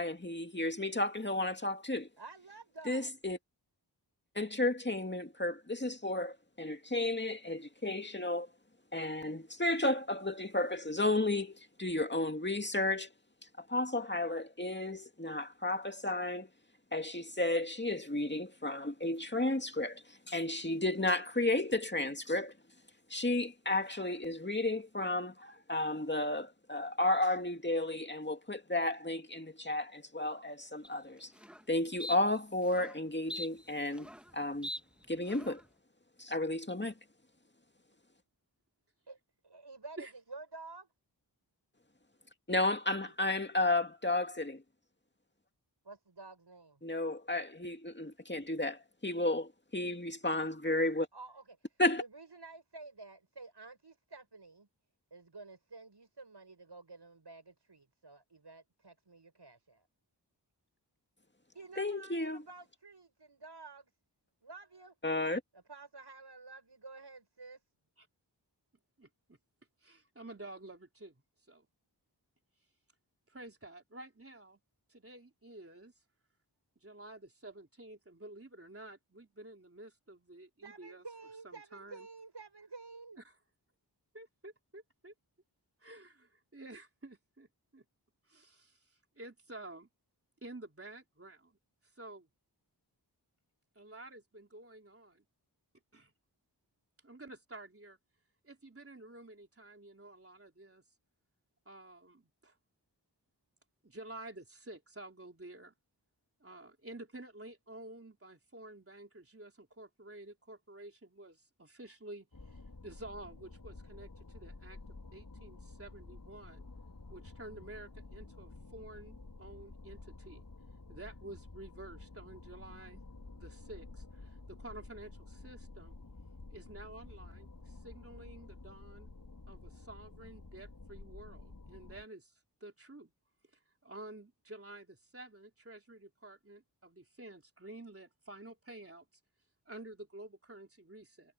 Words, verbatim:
and he hears me talking, he'll want to talk too. This is entertainment. Pur- this is for entertainment, educational, and spiritual uplifting purposes only. Do your own research. Apostle Hyla is not prophesying. As she said, she is reading from a transcript, and she did not create the transcript. She actually is reading from um, the uh, R R New Daily, and we'll put that link in the chat as well as some others. Thank you all for engaging and um, giving input. I release my mic. Yvette, is it your dog? No, I'm I'm I'm uh, dog sitting. What's the dog's name? No, I he I can't do that. He will he responds very well. Oh, okay. The reason I say that, say Auntie Stephanie is going to send you some money to go get him a bag of treats. So Yvette, text me your Cash App. You know Thank you. About treats and dogs. Love you. Uh, Apostle Hyla, love you. Go ahead, sis. I'm a dog lover too. So praise God. Right now, today is July the seventeenth, and believe it or not, we've been in the midst of the E B S for some time. seventeen, seventeen Yeah. It's um in the background. So a lot has been going on. I'm going to start here. If you've been in the room anytime, you know a lot of this. Um, July the sixth, I'll go there. Uh, independently owned by foreign bankers, U S Incorporated Corporation was officially dissolved, which was connected to the Act of eighteen seventy-one, which turned America into a foreign-owned entity. That was reversed on July the sixth. The quantum financial system is now online, signaling the dawn of a sovereign, debt-free world, and that is the truth. On July the seventh, Treasury Department of Defense greenlit final payouts under the global currency reset.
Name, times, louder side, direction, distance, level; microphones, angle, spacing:
voice 1, 0.0-2.1 2.9-3.4 4.4-8.5 8.9-13.1 13.6-16.5 16.9-22.5 23.1-31.3 31.7-34.1 34.3-34.7 35.1-35.6 36.2-36.9 42.5-44.6 46.8-51.1 51.8-52.0 61.8-62.4 65.0-65.4, left 2 dB, 25° left, 2.4 m, -33 dB
voice 2, 2.2-3.1 39.1-39.2 39.4-40.9 45.8-46.8 51.1-51.6 52.0-54.7 55.1-59.9 61.5-63.9 64.4-64.9 65.7-67.6 80.6-83.2, right 3 dB, 70° right, 7.8 m, -51 dB
sound 1, 30.8-30.9 31.4-31.6 32.0-32.2 32.7-32.9 33.3-34.3 34.6-34.8 35.3-35.6, left 1 dB, ahead, 1.5 m, -42 dB
voice 3, 69.0-69.4 69.8-71.2 71.5-71.7 73.3-74.6 74.9-75.9 76.8-81.0 81.4-82.1 83.2-83.4 84.1-85.1 85.8-87.8 88.3-89.9 90.4-91.6 91.9-92.3 93.8-95.2 95.9-96.1 97.0-98.0 98.4-100.8 101.7-102.6 103.8-105.7 106.4-114.8 115.1-116.7 117.1-120.5 120.9-123.0 123.3-126.0 126.5-129.1 129.5-132.3 132.6-133.1 133.5-139.1 139.7-141.3, right 2 dB, 30° right, 3.7 m, -51 dB
sound 2, 112.3-132.0, left 3 dB, 50° left, 3.4 m, -51 dB
wide cardioid pair, 50°, 43 cm